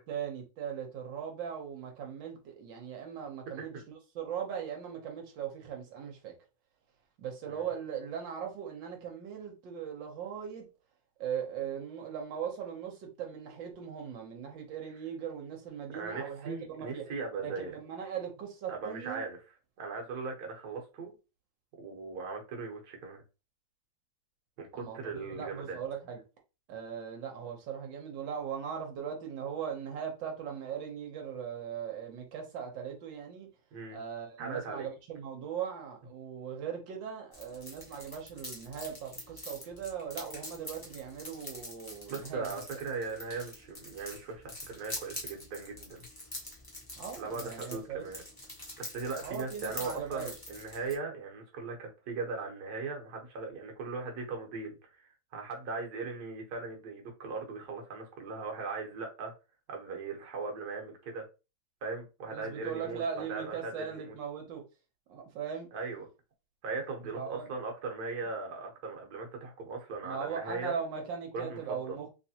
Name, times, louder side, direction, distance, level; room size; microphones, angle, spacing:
voice 1, 0.0-6.3 7.2-10.7 11.2-17.1 17.4-19.2 24.7-26.2 26.7-33.5 33.9-42.5 47.0-48.0 49.2-50.3 62.3-64.6 65.1-65.7 67.1-67.5 70.0-72.1, right 7 dB, 80° right, 1.5 m, -39 dB
voice 2, 15.9-17.8 18.7-19.4 19.8-21.1 21.8-23.2 24.6-25.8 33.7-34.0 34.4-34.9 42.1-46.0 47.2-48.2 48.8-59.3 59.7-61.2 61.8-64.1 65.7-66.1 66.6-70.7 71.3-72.0, right 4 dB, 60° right, 1.4 m, -39 dB
sound 1, 37.3-51.0, left 1 dB, 15° left, 0.8 m, -45 dB
3.2 x 3.2 x 2.7 m
omnidirectional pair, 2.0 m